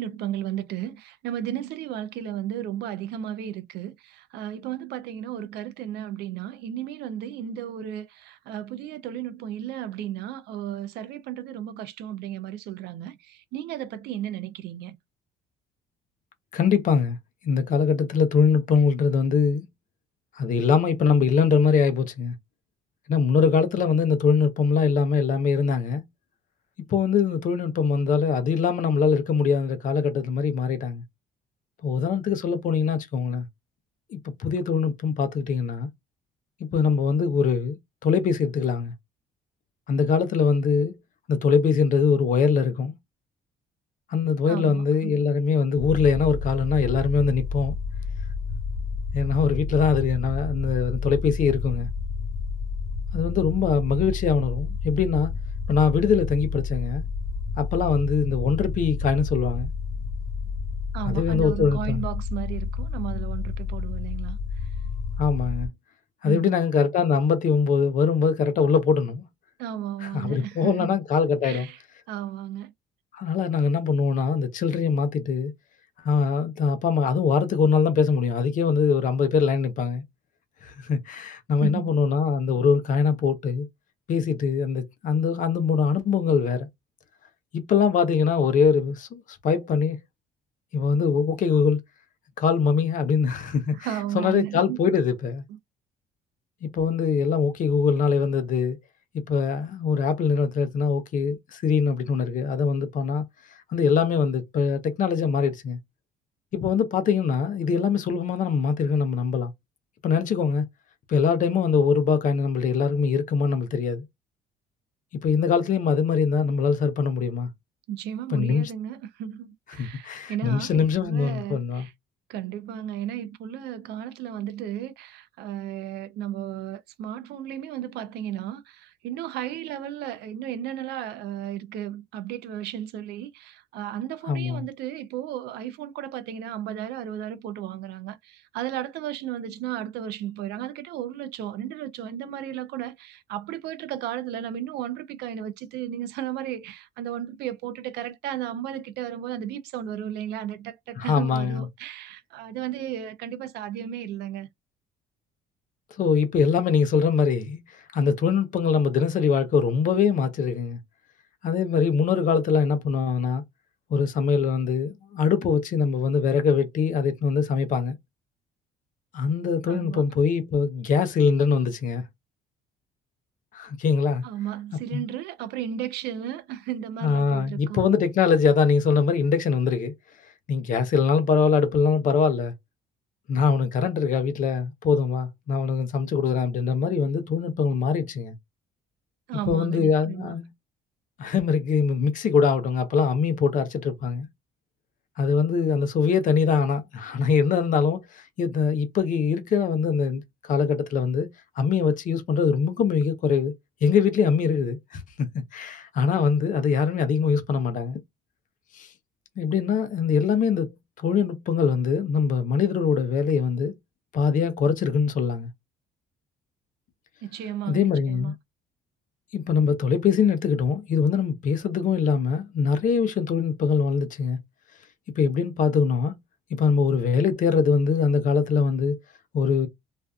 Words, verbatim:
நுட்பங்கள் வந்துட்டு, நம்ம தினசரி வாழ்க்கையில வந்து ரொம்ப அதிகமாவே இருக்கு. அ இப்ப வந்து பார்த்தீங்கன்னா, ஒரு கருத்து என்ன அப்டின்னா, இனிமேல் வந்து இந்த ஒரு அ புதிய தொழில்நுட்பம் இல்ல அப்டின்னா, அ சர்வே பண்றது ரொம்ப கஷ்டம் அப்டிங்கிற மாரி சொல்றாங்க. நீங்க அத பத்தி என்ன நெனைக்கிறீங்க? கண்டிப்பாங்க. இந்த காலகட்டத்தில தொழில்நுட்பங்கள்ன்றது வந்து, அது இல்லாம இப்ப நம்ம இல்லன்ற மாரி ஆயிப்போச்சுங்க. ஏன்னா முன்னொரு காலத்தில வந்து இந்த தொழில்நுட்பம்லாம் இல்லாம எல்லாமே இருந்தாங்க. இப்போ வந்து இந்த தொழில்நுட்பம் வந்தாலே, அது இல்லாம நம்மளால இருக்க முடியாதுன்ற காலகட்டத்து மாரி மாறிட்டாங்க. இப்போ உதாரணத்துக்கு சொல்ல போனீங்கன்னா வச்சுக்கோங்களேன், இப்போ புதிய தொழில்நுட்பம் பார்த்துக்கிட்டீங்கன்னா, இப்போ நம்ம வந்து ஒரு தொலைபேசி எடுத்துக்கலாங்க. அந்த காலத்தில வந்து அந்த தொலைபேசின்றது ஒரு ஒயர்ல இருக்கும். அந்த ஒயர்ல ஆமா. வந்து எல்லாருமே வந்து ஊர்ல ஏன்னா ஒரு காலம்னா எல்லாருமே வந்து நிப்போம். ஏன்னா ஒரு வீட்ல தான் அது என்ன அந்த தொலைபேசியே இருக்குங்க. அது வந்து ரொம்ப மகிழ்ச்சியா உணரும். எப்படின்னா, இப்ப நான் விடுதில தங்கி படிச்சேங்க. அப்பலாம் வந்து இந்த ஒன்று பி காயின்னு சொல்லுவாங்க. ஆமா. அதுவே அந்த வந்து ஒரு ஒரு காயின் தொழில்நுட்பம். பாக்ஸ் மாரி இருக்கும். நம்ம அதுல ரூ. ஒன்று போடுவோம் இல்லைங்களா? ஆமாங்க. அது ம். எப்படி நாங்க கரெக்ட்டா அந்த ஐம்பத்தி ஒன்பது வரும்போது கரெக்ட்டா உள்ள போட்டுடணும். ஆமாமாங்க. அப்படி போடலன்னா கால் கட் ஆயிடும். ஆமாங்க. அதனால நாங்க என்ன பண்ணுவோம்னா, அந்த சில்லறைய மாத்திட்டு, ஆ அப்பா, அம்மா அதுவும் வாரத்துக்கு ஒரு நாள் தான் பேச முடியும். அதுக்கே வந்து ஒரு ஐம்பது பேர் லைன் நிப்பாங்க. நம்ம என்ன பண்ணுவோம்னா, அந்த ஒரு ஒரு காயினா போட்டு, பேசிட்டு அந்த அந்த அந்த மூணு அனுபவங்கள் வேற. இப்பலாம் பார்த்தீங்கன்னா, ஒரே ஒரு ஸ் ஸ்வைப் பண்ணி, இப்ப வந்து ஓகே கூகுள் கால் மம்மி அப்படின்னு சொன்னாலே ஆமாங்க. கால் போயிடுது இப்ப. இப்ப வந்து எல்லாம் ஓகே கூகுள்னாலே வந்தது. இப்ப ஒரு ஆப்பிள் நிறுவனத்தில எடுத்தோனா, ஓகே சிரின்னு அப்படின்னு ஒண்ணு இருக்கு. அத வந்து பண்ணா வந்து எல்லாமே வந்து இப்ப டெக்னாலஜியா மாறிடுச்சுங்க. இப்ப வந்து பார்த்தீங்கன்னா, இது எல்லாமே சுலபமா தான் நம்ம மாத்திருக்கோம்னு நம்ம நம்பலாம். இப்ப நெனச்சுக்கோங்க, இப்ப எல்லா டைமும் அந்த ரூ. ஒரு காயின் நம்மள்ட்ட எல்லாருக்குமே இருக்குமான்னு நம்மளுக்கு தெரியாது. இப்ப இந்த காலத்திலயும் அது மாரி இருந்தா நம்மளால சர்வ் பண்ண முடியுமா? நிச்சயமா இப்ப நிமிஷ முடியாதுங்க. ஏன்னா, நிமிஷம் இப்போ நிமிஷம் உள்ள நோட் பண்ணலாம். கண்டிப்பாங்க. ஏன்னா, இப்போ உள்ள காலத்துல வந்துட்டு, அ நம்ம ஸ்மார்ட் ஃபோன்லயுமே வந்து பார்த்தீங்கன்னா, இன்னும் ஹை லெவல்ல இன்னும் என்னென்னலாம் அ இருக்கு அப்டேட் வெர்ஷன் சொல்லி, அ அந்த ஃபோனையே ஆமா. வந்துட்டு இப்போ ஐஃபோன் கூட பார்த்தீங்கன்னா, ஐம்பதாயிரம் அறுபதாயிரம் போட்டு வாங்குறாங்க. அதுல அடுத்த வெர்ஷன் வந்துச்சுன்னா, அடுத்த வெர்ஷனுக்கு போயிறாங்க. அது கேட்டா ஒரு லட்சம் ரெண்டு லட்சம் இந்த மாரிலாம் கூட அப்படி போயிட்டு இருக்க காலத்துல நம்ம இன்னும் ரூ. ஒன்று காயின வச்சுட்டு, நீங்க சொன்ன மாரி அந்த ரூ. ஒன்று போட்டுட்டு கரெக்ட்டா அந்த ஐம்பது கிட்ட வரும்போது அந்த பீப் சவுண்ட் வரும் இல்லைங்களா? அந்த டக் டக்ன்னு ஆமாங்க. வரும். அது வந்து கண்டிப்பா சாத்தியமே இல்லங்க. ஸோ, இப்ப எல்லாமே நீங்க சொல்ற மாரி, அந்த தொழில்நுட்பங்கள் நம்ம தினசரி வாழ்க்கை ரொம்பவே மாற்றிருக்குங்க. அதே மாரி முன்னொரு காலத்துல என்ன பண்ணுவாங்கன்னா, ஒரு சமையல் வந்து அடுப்ப வச்சு நம்ம வந்து விறக வெட்டி, அத எடுத்துன்னு வந்து சமைப்பாங்க. அந்த ஆமா, தொழில்நுட்பம் போய் இப்போ கேஸ் சிலிண்டர்ன்னு வந்துச்சுங்க. ஓகேங்களா? ஆமா. அப்போ சிலிண்டரு, அப்புறம் இண்டக்ஷனு இந்த ஆ மாரிலாம் இப்போ போயிட்டுருக்கோம். வந்து டெக்னாலஜி அதான் நீங்க சொன்ன மாரி இண்டக்ஷன் வந்திருக்கு. நீங்க கேஸ் இல்லனாலும் பரவால்ல, அடுப்பு இல்லனாலும் பரவால்ல. நான் உனக்கு கரண்ட் இருக்கா வீட்ல? போதும் வா! நான் உனக்கு சமைச்சு குடுக்குறேன் அப்படின்ற மாரி வந்து தொழில்நுட்பங்கள் மாறிடுச்சுங்க. இப்போ ஆமாங்க. வந்து அ நிச்சயமா. அதே மாரி கி மிக்ஸி கூட ஆகட்டுங்க. அப்பலாம் அம்மி போட்டு அரைச்சுட்டு இருப்பாங்க. அது வந்து அந்த சுவையே தனி தான் ஆனா. ஆனா என்ன இருந்தாலும், இந்த இப்ப இருக்கிற வந்து அந்த காலகட்டத்தில வந்து அம்மிய வச்சு யூஸ் பண்றது ரொம்ப மிக குறைவு. எங்க வீட்லயும் அம்மி இருக்குது. ஆனா வந்து அத யாருமே அதிகமா யூஸ் பண்ண மாட்டாங்க. எப்படின்னா, இந்த எல்லாமே இந்த தொழில்நுட்பங்கள் வந்து நம்ம மனிதர்களோட வேலைய வந்து பாதியா குறைச்சிருக்குன்னு சொல்லலாங்க. நிச்சயமாங்க, அதே மாரிங்க நிச்சயமா. இப்ப நம்ம தொலைபேசின்னு எடுத்துக்கிட்டோம். இது வந்து நம்ம பேசுறதுக்கும் இல்லாம, நெறைய விஷயம் தொழில்நுட்பங்கள் வளர்ந்துச்சுங்க. இப்ப எப்படின்னு பார்த்தோம்னா, இப்ப நம்ம ஒரு வேலை தேடுறது வந்து அந்த காலத்தில வந்து ஒரு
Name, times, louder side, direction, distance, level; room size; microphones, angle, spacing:
voice 1, 0.0-14.9 44.5-45.2 60.9-64.7 66.2-66.5 69.6-71.0 71.4-71.8 72.1-72.7 81.6-81.9 93.7-94.9 95.5-95.6 117.9-121.9 122.3-154.5 169.7-170.0 174.2-177.9 189.3-190.3 217.2-218.3, right 11 dB, 75° right, 0.4 m, -34 dB
voice 2, 16.5-17.2 17.4-19.6 20.4-22.3 23.1-26.0 26.9-31.0 31.8-33.5 34.1-35.9 36.7-38.9 39.9-40.9 41.3-42.9 44.1-47.7 49.1-51.9 53.1-55.4 55.7-57.0 57.6-59.7 61.0-62.0 65.2-65.7 66.2-69.2 70.0-71.7 73.1-75.5 76.0-80.0 80.6-83.7 84.1-86.7 87.5-90.0 90.7-91.8 92.4-93.7 94.1-95.4 96.6-98.8 99.3-103.2 103.7-105.8 106.5-109.5 110.0-110.7 111.1-114.0 115.2-117.5 118.3-118.7 119.8-121.9 134.3-134.7 151.0-151.6 156.0-157.6 157.9-160.8 161.4-163.4 163.9-168.0 169.1-172.0 173.5-174.2 174.9-175.0 177.0-179.9 180.5-182.5 183.3-188.3 189.5-190.5 191.2-194.3 195.2-201.3 201.6-203.5 203.8-208.0 208.7-208.9 209.4-210.8 211.0-213.7 214.1-215.5 217.7-218.3 219.3-224.4 225.2-226.1 226.5-229.0 229.3-229.7, left 6 dB, 50° left, 0.6 m, -23 dB
sound 1, 45.8-65.7, left 5 dB, 85° left, 0.9 m, -30 dB
2.5 x 2.2 x 2.3 m
cardioid pair, 110°, 17 cm